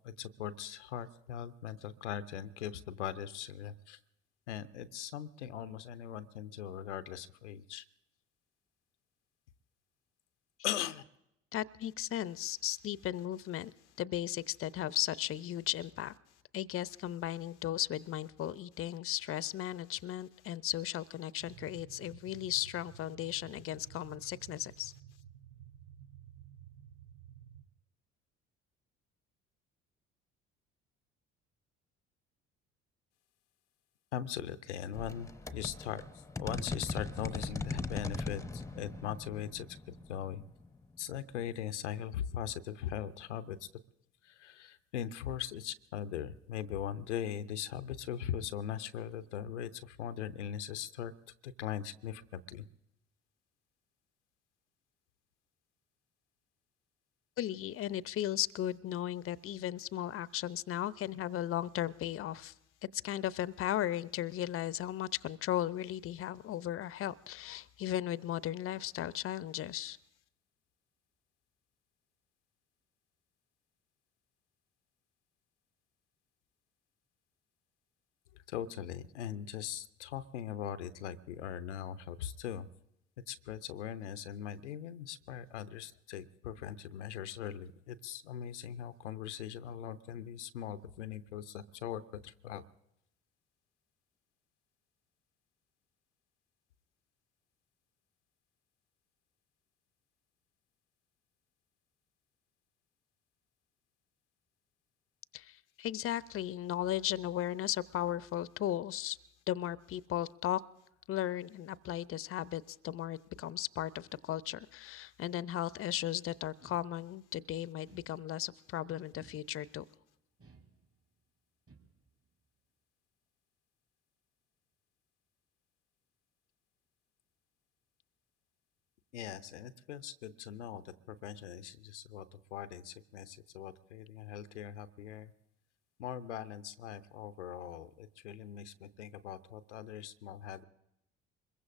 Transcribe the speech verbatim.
It supports heart health, mental clarity, and keeps the body resilient. And it's something almost anyone can do, regardless of age. That makes sense. Sleep and movement, the basics that have such a huge impact. I guess combining those with mindful eating, stress management, and social connection creates a really strong foundation against common sicknesses. Absolutely. And when you start, once you start noticing the benefits, it motivates you to keep going. It's like creating a cycle of positive health habits that reinforce each other. Maybe one day these habits will feel so natural that the rates of modern illnesses start to decline significantly. Fully, and it feels good knowing that even small actions now can have a long term payoff. It's kind of empowering to realize how much control really they have over our health, even with modern lifestyle challenges. Totally. And just talking about it like we are now helps too. It spreads awareness and might even inspire others to take preventive measures early. It's amazing how conversation alone can be small but meaningful steps toward better health. Exactly. Knowledge and awareness are powerful tools. The more people talk, learn, and apply these habits, the more it becomes part of the culture. And then health issues that are common today might become less of a problem in the future, too. Yes, and it feels good to know that prevention isn't just about avoiding sickness, it's about creating a healthier, happier, more balanced life overall. It really makes me think about what other small habits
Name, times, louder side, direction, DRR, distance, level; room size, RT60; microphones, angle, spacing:
voice 1, 0.0-4.0 4.5-7.8 10.6-11.0 34.1-39.8 40.1-40.4 41.0-43.7 44.2-51.1 51.4-52.6 78.5-82.7 83.3-92.6 129.1-132.2 132.5-135.3 136.0-140.6, left 10 dB, 85° left, 11 dB, 0.6 m, -40 dB
voice 2, 11.5-13.7 14.0-16.1 16.5-24.9 57.4-62.5 62.9-70.0 105.3-109.2 109.5-110.6 111.1-119.8, left 12 dB, 40° left, 18 dB, 0.6 m, -36 dB
sound 1, 21.4-27.7, right 9 dB, 65° right, 0.8 m, -53 dB
sound 2, 34.9-41.4, left 3 dB, 10° left, 0.8 m, -40 dB
sound 3, 116.6-117.4 117.8-118.6 119.1-119.9 120.4-121.2 121.7-122.3, right 4 dB, 40° right, 3.6 m, -61 dB
25.0 x 22.0 x 2.5 m, 0.81 s
hypercardioid pair, 55°, 34 cm